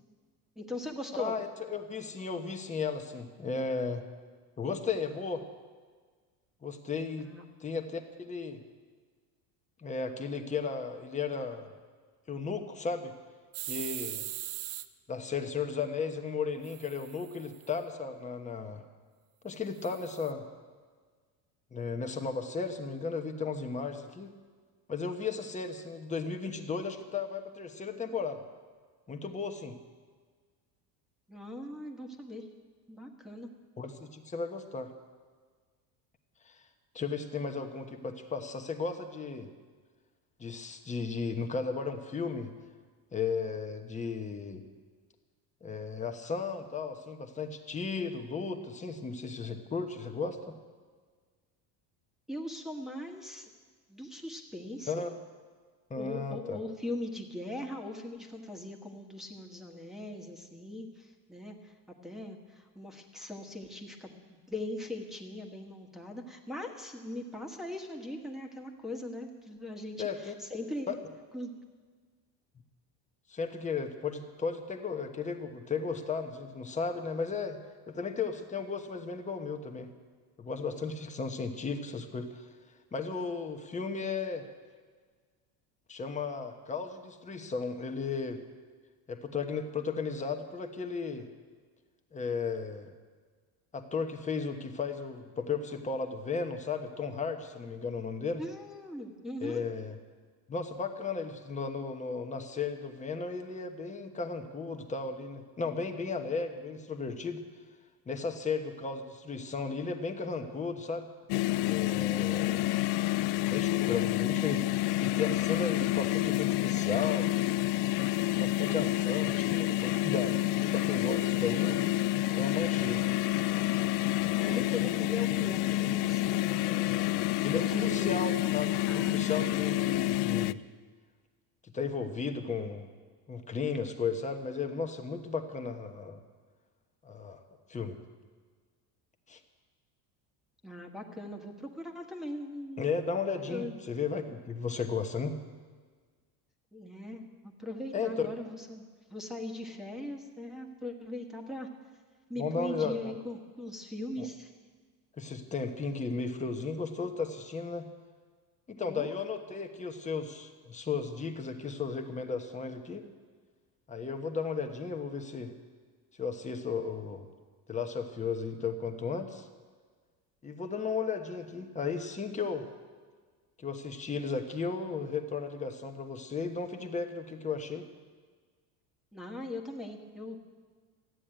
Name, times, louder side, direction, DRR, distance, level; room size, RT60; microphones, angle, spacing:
voice 1, 0.6-1.3 7.2-7.5 31.3-32.5 32.9-33.5 52.3-53.5 53.9-55.0 55.9-61.7 62.0-64.1 64.5-71.0 71.3-71.5 98.4-99.6 124.4-127.1 127.7-128.2 128.9-129.7 140.6-142.8 143.5-143.7 146.7-151.7 152.3-154.5 158.8-159.1 179.1-180.4, left 1 dB, ahead, 0 dB, 1.5 m, -40 dB
voice 2, 1.2-4.0 4.6-5.4 6.6-7.3 7.6-8.6 9.8-11.7 12.3-13.1 13.6-14.3 15.1-18.8 19.4-20.4 21.7-24.3 24.9-28.4 29.1-29.8 33.8-34.9 36.4-36.6 36.9-39.5 40.4-42.5 43.1-44.6 45.6-50.5 54.9-55.2 55.9-56.6 70.0-70.3 70.9-71.0 73.3-77.6 77.9-79.9 80.4-82.5 82.9-84.4 85.9-88.4 89.1-91.3 92.1-92.9 93.7-98.4 99.4-100.0 100.5-107.4 108.1-111.1 111.6-112.6 113.5-117.3 118.4-121.9 122.3-123.1 127.4-130.6 131.6-132.9 133.3-136.2 137.0-137.4 137.7-138.0 139.3-139.4 142.8-145.4 147.9-148.3 152.4-153.1 154.2-154.3 155.2-157.9 158.7-163.1 163.9-165.5 166.1-167.3 167.7-169.5 170.4-172.7 173.6-177.9, left 5 dB, 15° left, 5 dB, 1.1 m, -35 dB
sound 1, 13.5-14.9 16.6-17.7 19.8-20.3, right 15 dB, 90° right, 0.8 m, -40 dB
sound 2, 111.3-130.5, left 16 dB, 65° left, 0.5 m, -28 dB
14.0 x 9.9 x 8.9 m, 1.5 s
cardioid pair, 140°, 42 cm